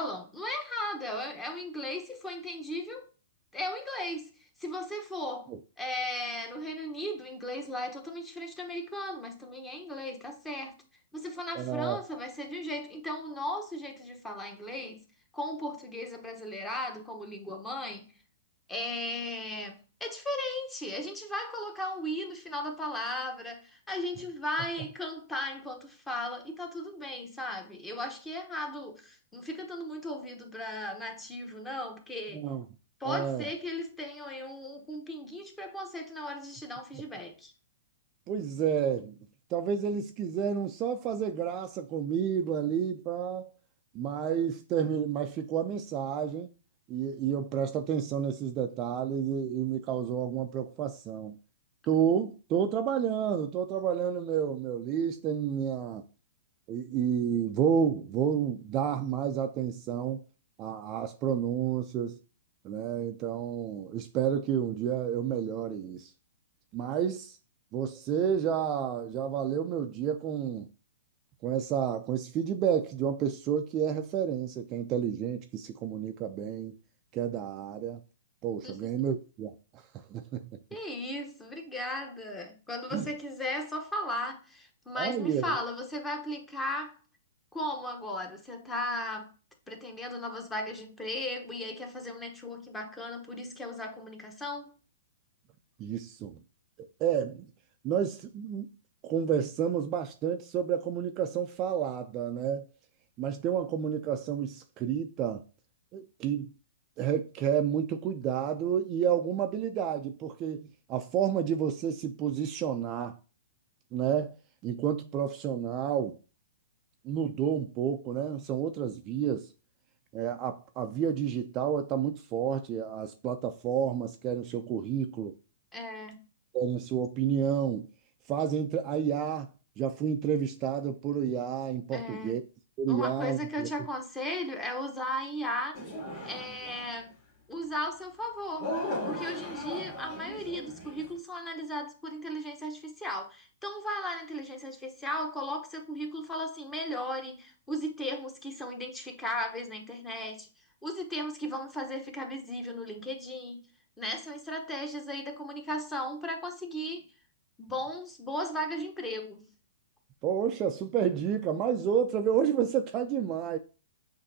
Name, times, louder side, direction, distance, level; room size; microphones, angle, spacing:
voice 1, 0.0-3.1 3.5-4.3 4.6-5.5 5.8-10.8 11.1-15.0 15.3-18.1 18.7-32.4 33.0-37.5 78.6-78.9 80.7-87.0 87.5-89.3 89.7-94.7 125.7-126.2 131.9-132.4 132.9-135.8 136.3-137.1 137.5-138.7 139.0-150.5 150.8-153.7 154.0-157.1 157.6-159.5, left 1 dB, 10° left, 0.9 m, -36 dB
voice 2, 11.5-12.0 32.3-32.6 33.0-33.5 38.3-39.2 39.5-43.5 43.9-46.5 46.9-51.4 51.9-56.0 56.7-60.2 60.6-62.2 62.6-66.1 66.7-67.4 67.7-70.7 71.4-76.7 77.1-78.0 78.4-79.8 80.1-80.5 82.9-83.1 85.0-85.6 95.8-96.4 96.8-97.5 97.8-98.7 99.0-102.7 103.2-105.4 105.9-106.5 107.0-113.1 113.9-114.3 114.6-116.2 117.0-119.5 120.1-125.3 126.5-127.9 128.3-132.4 132.8-133.7 160.2-163.6, right 8 dB, 30° right, 0.4 m, -30 dB
sound 1, 135.7-137.0 138.6-141.1, left 1 dB, 35° left, 1.8 m, -37 dB
6.3 x 2.6 x 2.7 m
hypercardioid pair, 140°, 0 cm